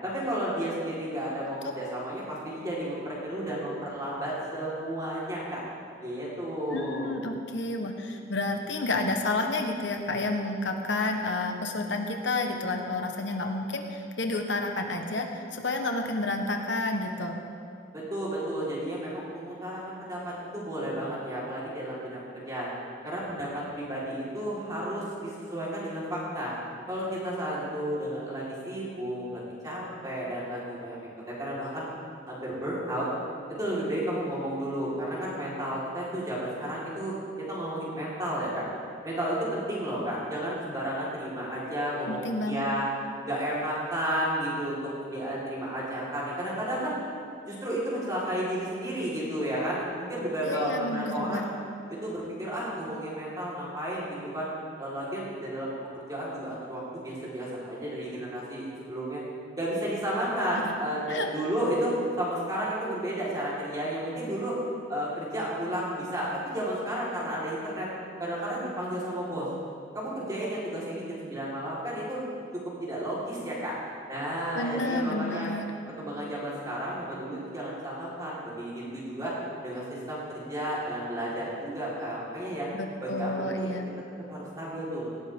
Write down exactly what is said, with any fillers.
Tapi kalau dia sendiri nggak ada mau kerja samanya pasti dia jadi memperkeruh dan memperlambat semuanya, Kak, gitu. Mmm, oke. Wah, berarti nggak ada salahnya gitu ya, Kak, ya, mengungkapkan, eee, kesulitan kita gitu kan, kalau rasanya nggak mungkin, ya diutarakan aja supaya nggak makin berantakan gitu. Betul betul, jadinya memang mengutarakan pendapat itu boleh banget ya, apalagi dalam bidang pekerjaan. Karena pendapat pribadi itu harus disesuaikan dengan fakta. Kalau kita saat itu dengan lagi sibuk, lagi capek, dan lagi banyak yang keteteran, bahkan hampir burnout, itu lebih baik kamu ngomong dulu. Karena kan mental kita itu zaman sekarang itu kita ngomongin mental ya, Kak. Mental itu penting loh, Kak. Jangan sembarangan terima aja, ngomong Penting banget. iya, nggak enakan gitu untuk dia terima ajakan. Kadang-kadang kan justru itu mencelakai diri sendiri gitu ya kan. Mungkin Iya beberapa iya, bener beberapa juga. orang itu berpikir, "Ah, ngomongin mental ngapain," gitu kan. Eee, lagian di dalam pekerjaan juga atur waktu biasa-biasa aja dari generasi sebelumnya. Nggak bisa disamakan, eee, dari dulu itu sama sekarang itu berbeda cara kerjanya. Mungkin dulu, eee, kerja pulang bisa, tapi zaman sekarang karena ada internet, kadang-kadang dipanggil sama bos, "Kamu kerjain ya tugas ini jam sembilan malam," kan itu cukup tidak logis ya, Kak. Nah, jadinya Bener makanya bener. perkembangan zaman sekarang sama dulu itu jangan disamakan, begitu juga dengan sistem kerja dan belajar juga, Kak. Makanya ya, bagi aku Betul, itu iya. kita tetap harus stabil tuh.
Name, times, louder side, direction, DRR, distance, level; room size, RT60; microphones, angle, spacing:
voice 1, 0.0-5.6 6.0-7.2 17.9-22.7 23.0-26.5 26.9-31.0 31.3-31.9 32.3-33.1 33.6-38.6 39.0-42.8 43.2-46.9 47.5-51.5 51.9-54.5 54.8-59.2 59.6-64.6 64.9-67.9 68.2-69.5 69.9-72.2 72.8-73.7 74.1-75.5 76.0-79.3 79.6-82.7 83.0-83.7 84.3-85.2, right 1 dB, 20° right, -7 dB, 4.2 m, -32 dB
voice 2, 6.7-17.4 42.1-42.6 50.4-51.4 60.6-60.7 61.1-61.3 74.5-75.7 82.7-83.9, left 2 dB, 65° left, 3 dB, 1.2 m, -30 dB
18.0 x 17.5 x 3.7 m, 2.4 s
head